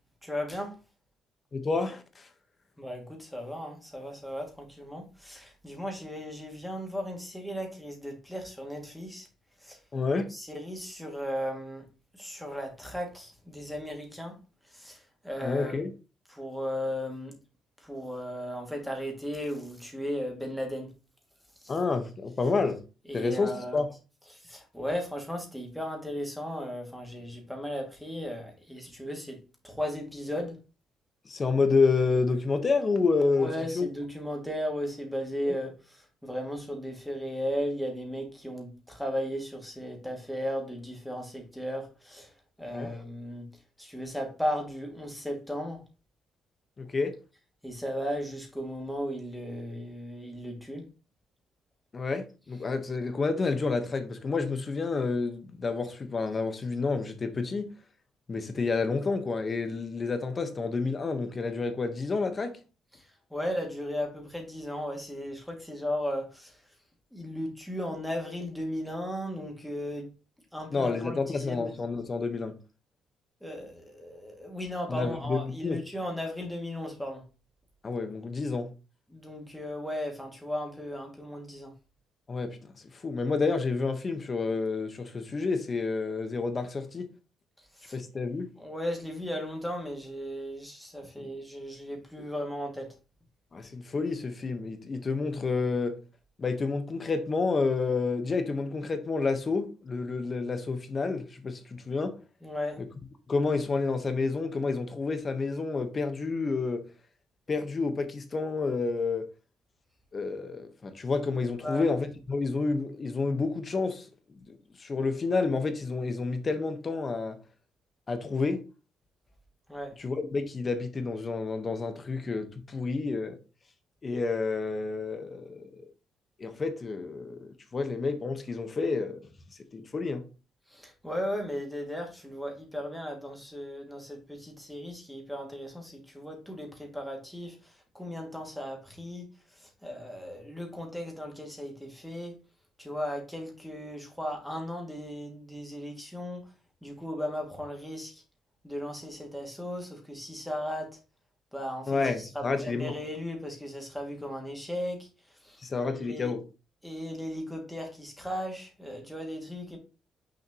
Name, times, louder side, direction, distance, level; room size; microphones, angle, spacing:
voice 1, 0.2-0.8 2.8-9.3 9.6-9.8 10.3-11.8 12.1-14.4 14.7-15.7 16.3-17.3 17.8-20.9 21.6-21.7 23.1-23.8 24.3-30.6 33.4-42.3 42.6-43.4 43.8-45.8 47.6-50.9 63.0-66.6 67.1-70.1 70.5-71.7 73.4-77.2 79.1-81.7 87.8-88.0 88.6-92.9 102.4-102.8 111.6-111.9 119.7-120.0 130.7-139.3 139.6-142.4 142.8-146.4 146.8-148.2 148.6-151.0 151.5-155.1 155.4-156.3 156.8-159.8, equal, ahead, 2.3 m, -36 dB
voice 2, 1.5-2.3 9.9-10.3 15.4-15.9 21.7-22.8 23.1-23.9 31.2-33.5 33.8-33.9 35.5-35.6 42.7-42.9 46.8-47.2 51.9-57.7 58.3-62.6 70.7-72.6 74.9-75.8 77.8-78.7 82.3-87.1 87.9-88.5 91.2-91.3 93.5-96.0 96.4-102.2 102.8-102.9 103.3-106.9 107.5-109.3 110.1-114.1 114.5-117.4 118.1-118.6 120.0-123.4 124.0-125.8 126.4-129.3 129.7-130.2 151.9-153.0 155.6-156.4, left 4 dB, 35° left, 1.2 m, -29 dB
6.5 x 5.1 x 3.0 m
cardioid pair, 90°, 0 cm